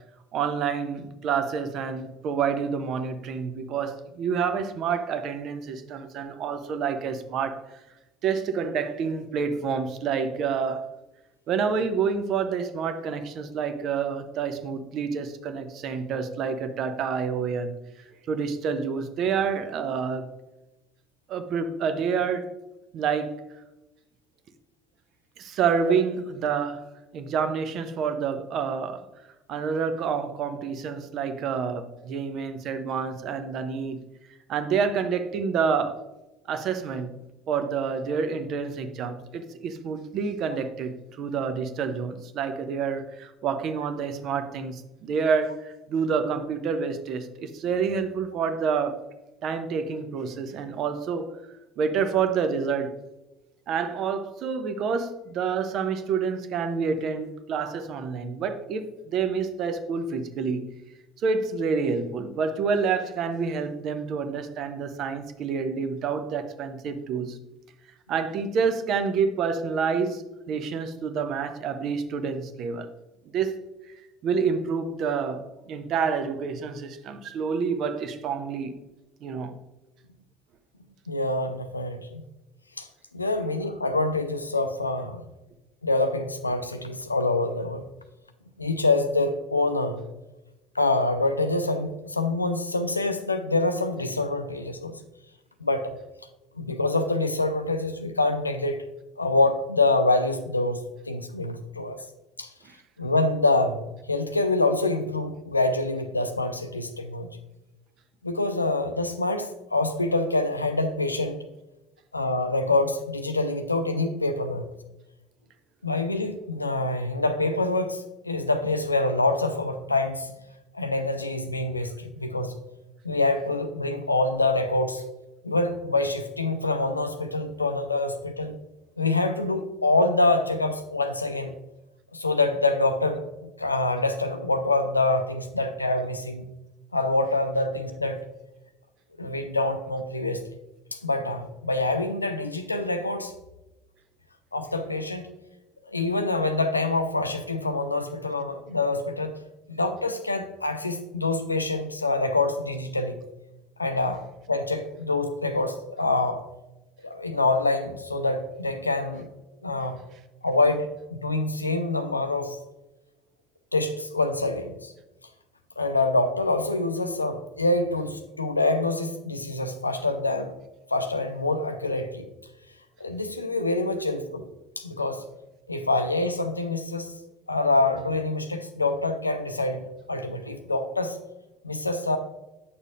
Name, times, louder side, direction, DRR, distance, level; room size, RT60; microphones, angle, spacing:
voice 1, 0.3-7.6 8.2-10.9 11.5-17.7 18.3-20.3 21.3-22.5 22.9-23.4 25.4-26.8 27.1-29.0 29.5-34.0 34.5-36.0 36.5-37.1 37.5-49.0 49.4-51.3 51.8-53.0 53.7-60.7 61.2-67.4 68.1-72.9 73.3-73.6 74.2-78.8 79.2-79.6 102.6-102.7, right 6 dB, 50° right, 9 dB, 0.7 m, -28 dB
voice 2, 81.1-82.2 82.8-82.9 83.1-85.2 85.8-87.8 88.6-90.0 90.8-95.0 95.6-96.0 96.6-98.8 99.2-100.8 101.1-102.0 102.4-102.5 103.0-107.3 108.2-111.4 112.1-114.7 115.8-120.3 120.7-122.5 123.0-125.0 125.4-128.6 129.0-131.5 132.1-136.4 136.9-138.2 139.2-140.4 140.9-143.3 144.5-145.3 145.9-149.3 149.7-153.2 153.8-156.4 157.0-159.3 159.6-160.0 160.4-162.6 163.7-164.9 165.8-170.5 170.9-172.3 173.0-174.4 174.8-175.2 175.7-177.1 177.5-181.2 181.6-182.2, left 2 dB, 90° left, 8 dB, 0.4 m, -26 dB
8.6 x 6.5 x 2.5 m, 0.98 s
figure-of-eight pair, 60°, 0 cm